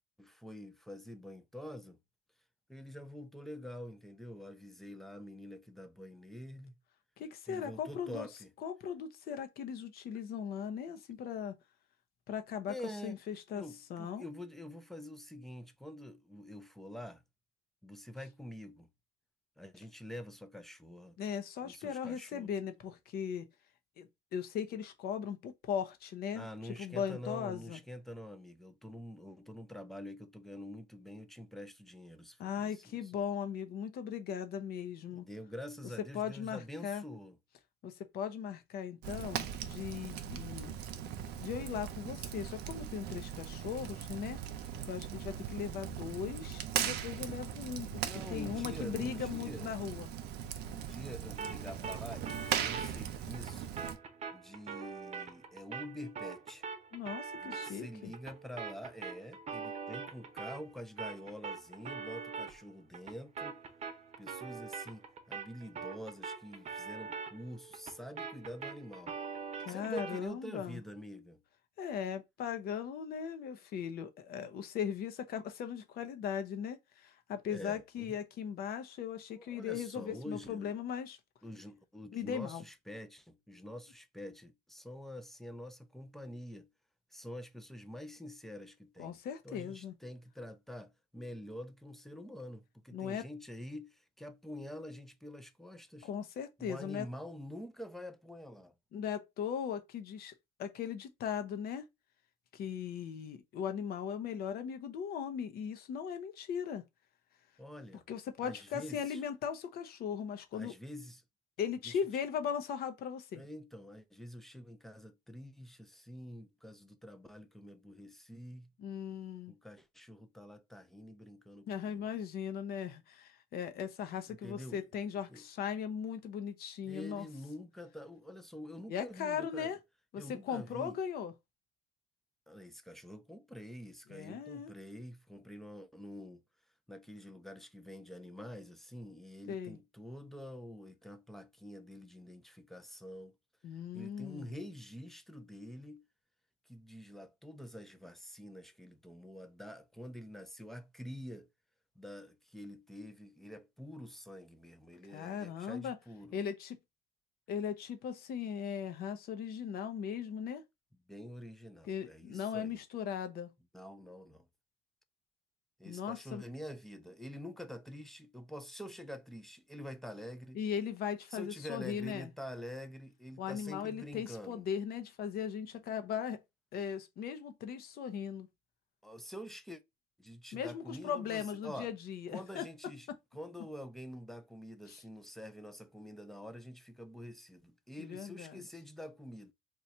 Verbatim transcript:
foi fazer banho e tosa, ele já voltou legal, entendeu? Avisei lá a menina que dá banho nele, O que que ele será? Qual voltou produto, top. qual produto será que eles utilizam lá, né? Assim, para para acabar com a sua É, eu, eu infestação. vou, eu vou fazer o seguinte, quando eu for lá, você vai comigo. A gente leva a sua cachorra, É só os seus esperar eu cachorros. receber, né? Porque eu eu sei que eles cobram por porte, né? Ah, não Tipo esquenta não, não banho-tosa. esquenta não, amiga. Eu tô num, eu tô num trabalho aí que eu tô ganhando muito bem, eu te empresto dinheiro se for Ai, que preciso. bom, amigo. Muito obrigada mesmo. Deu, graças a Você Deus, pode Deus marcar, abençoou. você pode marcar então de, de eu ir lá com você. Só que como eu tenho três cachorros, né? Eu acho que a gente vai ter que levar dois e depois eu levo um, porque Não, tem um uma que dia, um briga muito dia, na rua. um dia eu vou ligar pra lá e vou fazer um serviço de é, Uber Pet. Nossa, que Você chique. liga pra lá, é, ele tem com o carro, com as gaiolazinhas, bota o cachorro dentro. Pessoas assim, habilidosas, que fizeram curso, sabem cuidar do animal. Você não vai querer outra Caramba. vida, amiga. É, pagando, né, meu filho? É, o serviço acaba sendo de qualidade, né? Apesar É, que aqui embaixo eu achei que eu iria olha só, resolver esse meu hoje problema, mas os, me os dei mal. nossos pets, os nossos pets são assim a nossa companhia. São as pessoas mais sinceras que Com tem. Então a gente certeza. tem que tratar melhor do que um ser humano, porque Não tem é gente aí que apunhala a gente pelas costas. com O certeza, não é, animal nunca vai apunhalar. não é à toa que diz aquele ditado, né? Que o animal é o melhor amigo do homem, e isso não é mentira. Olha, Porque você às pode ficar sem vezes, alimentar o seu cachorro, mas às quando vezes, ele te deixa eu vê, te ele vai balançar o rabo para você. É, então, às vezes eu chego em casa triste, assim, por causa do trabalho que eu me aborreci. O Hum, cachorro tá lá, tá rindo e brincando ah, comigo. imagino, né? É, essa raça que você Entendeu? tem de Yorkshire é muito bonitinha, Ele nossa. nunca tá. Olha só, eu E é nunca vi o meu. caro, ca- né? Eu Você nunca comprou ou vi. ganhou? Ah, esse cachorro eu comprei. Esse aí eu É, comprei. Comprei no, no, naqueles lugares que vende animais, assim. E ele tem sei. toda. O, ele tem uma plaquinha dele de identificação. Ele tem um Hum, registro dele que diz lá todas as vacinas que ele tomou, a da- quando ele nasceu, a cria da, que ele teve. Ele é puro sangue mesmo, ele é Yorkshire de caramba, puro, ele é tipo, ele é tipo assim, é raça original mesmo, né? bem original. Que É não isso é aí. misturada. Não, não, não. Esse cachorro Nossa, é minha vida. Ele nunca tá triste. Eu posso, se eu chegar triste, ele vai estar alegre. e ele vai te Se eu fazer tiver sorrir, alegre, ele né? tá alegre. Ele O tá animal, sempre ele tem esse brincando. poder, né, de fazer a gente acabar, é, mesmo triste, sorrindo. Ó, se eu esquecer de te dar Mesmo com os comida, problemas você, do dia a ó, dia. quando a gente, quando alguém não dá comida assim, não serve nossa comida na hora, a gente fica aborrecido. Ele, se eu esquecer Verdade. de dar comida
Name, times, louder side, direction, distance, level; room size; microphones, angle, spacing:
voice 1, 0.2-2.0 2.7-6.7 7.5-8.5 12.7-13.2 13.5-17.2 17.8-18.9 19.6-21.2 21.6-22.5 26.3-33.1 35.1-37.4 48.0-49.7 50.6-53.8 54.3-56.6 57.4-63.6 64.2-69.2 69.7-71.4 77.5-78.2 79.3-80.7 81.4-86.7 87.1-89.2 89.4-96.1 96.6-98.7 107.6-108.0 108.4-109.2 110.5-111.2 111.8-112.0 113.3-118.7 119.5-122.0 124.3-124.8 125.3-125.5 126.8-129.8 130.2-131.0 132.5-136.4 136.9-143.3 143.9-146.1 146.7-151.5 152.0-156.4 161.1-162.8 163.7-164.5 165.8-170.6 171.3-174.6 179.0-179.8 180.2-181.9 182.3-183.1 183.3-189.5, equal, ahead, 0.5 m, -47 dB
voice 2, 7.2-8.3 8.6-11.6 12.3-12.7 13.0-13.6 13.9-14.3 21.2-23.5 24.0-27.8 32.4-35.2 36.1-37.0 37.8-40.7 41.4-44.4 44.9-50.1 56.9-58.1 69.6-70.8 71.8-81.2 82.1-82.6 89.0-89.9 92.9-93.3 96.0-97.1 98.9-100.3 100.6-101.9 102.5-106.8 108.1-110.7 111.6-113.4 118.8-119.5 121.7-127.3 128.9-129.8 130.1-131.3 134.1-134.7 139.5-139.8 143.6-144.6 155.1-156.0 156.3-156.8 157.5-160.6 161.8-163.5 165.8-166.4 170.5-172.3 173.4-176.4 176.7-178.5 180.5-182.6 184.9-185.0 188.1-188.7, left 8 dB, 65° left, 0.7 m, -38 dB
Fire, 39.0-54.0, right 9 dB, 75° right, 0.5 m, -39 dB
sound 1, 51.4-60.7 61.0-70.3, right 5 dB, 40° right, 0.8 m, -43 dB
2.9 x 2.3 x 4.0 m
cardioid pair, 110°, 17 cm